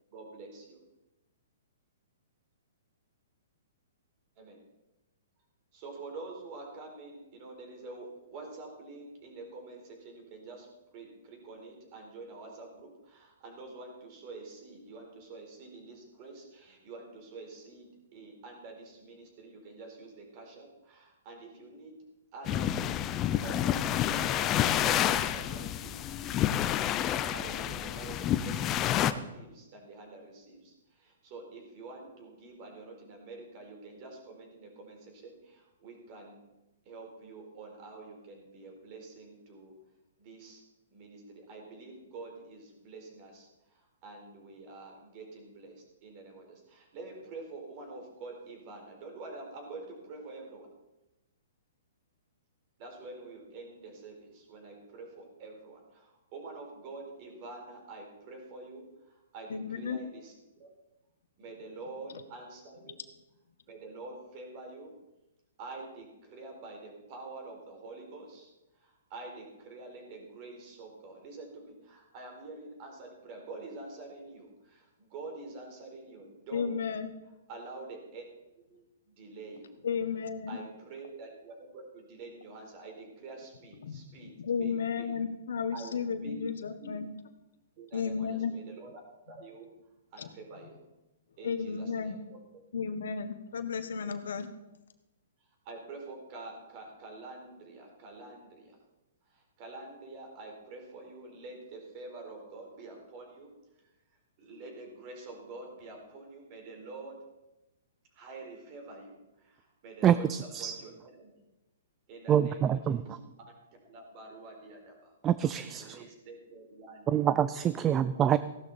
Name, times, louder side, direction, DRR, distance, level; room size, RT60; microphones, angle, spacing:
voice 1, 0.1-0.8 4.4-4.6 5.7-21.9 22.3-36.4 36.8-39.7 40.2-40.6 40.9-50.7 52.8-60.3 60.6-60.7 61.4-63.0 63.7-64.9 65.6-76.9 77.5-78.2 78.7-79.8 80.5-84.3 84.6-85.1 85.7-85.9 86.2-86.4 86.8-87.0 87.8-88.9 89.3-89.7 90.1-90.8 91.4-92.4 95.6-98.8 99.3-103.5 104.4-107.2 108.1-110.3 110.6-111.3 112.1-113.5 113.9-115.1 115.7-117.2 117.8-118.0, right 3 dB, 35° right, 2 dB, 4.3 m, -47 dB
sound 1, 22.5-29.1, left 11 dB, 25° left, 0.6 m, -29 dB
voice 2, 59.5-60.0 76.5-77.1 79.8-80.6 83.8-87.0 87.9-88.5 90.2-90.3 91.4-92.2 92.7-94.5, left 6 dB, 80° left, 9 dB, 1.4 m, -33 dB
voice 3, 110.0-110.7 112.3-113.0 115.2-116.0 117.1-118.4, right 9 dB, 20° right, 15 dB, 0.4 m, -26 dB
16.0 x 12.0 x 4.3 m, 0.96 s
hypercardioid pair, 155°, 0 cm